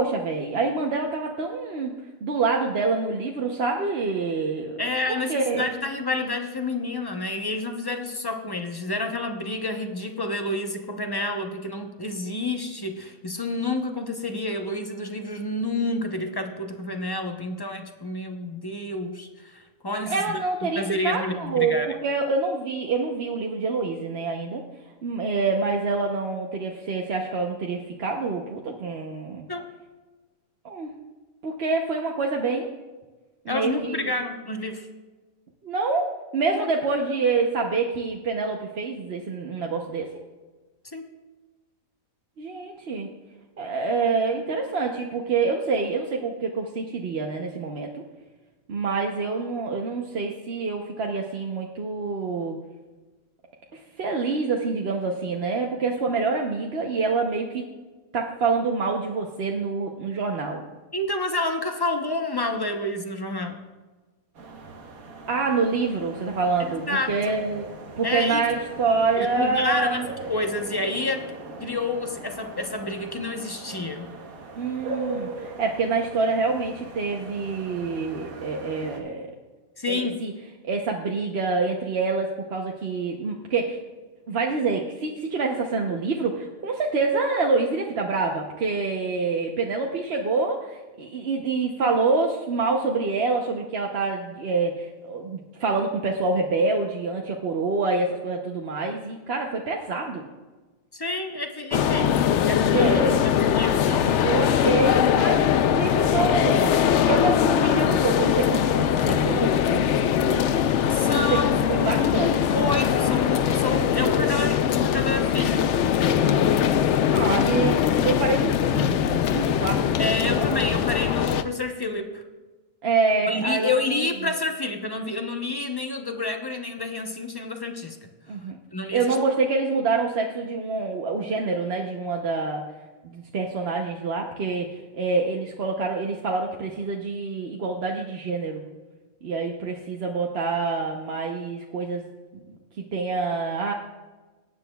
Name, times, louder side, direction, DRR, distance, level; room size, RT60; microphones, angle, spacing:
voice 1, 0.0-1.9 2.2-4.8 5.1-5.7 19.9-24.6 25.0-29.5 30.6-30.9 31.4-32.7 33.4-34.1 35.6-40.1 42.4-43.1 43.6-48.0 48.7-52.6 53.7-57.6 58.1-60.6 65.3-67.6 68.0-70.1 74.6-79.3 79.9-80.3 80.6-83.8 84.3-100.2 102.7-103.2 104.2-109.9 110.2-110.6 111.1-111.4 111.7-112.5 117.1-120.9 122.8-123.7 128.3-128.6 128.9-132.6 133.0-138.6 139.2-143.7, right 4 dB, 55° right, 1 dB, 1.0 m, -26 dB
voice 2, 4.8-21.9 29.5-29.7 33.5-34.9 36.5-36.7 40.9-41.1 60.9-63.6 66.7-67.4 68.0-68.5 69.2-70.0 70.3-71.2 71.6-74.1 79.8-80.2 100.9-104.2 110.9-115.8 120.0-122.2 123.3-128.0 128.7-129.2, left 2 dB, 25° left, 5 dB, 0.6 m, -29 dB
sound 1, 64.3-79.0, right 3 dB, 90° right, 1.6 m, -40 dB
sound 2, 101.7-121.4, left 9 dB, 65° left, 0.8 m, -21 dB
18.5 x 9.6 x 2.3 m, 1.2 s
omnidirectional pair, 1.5 m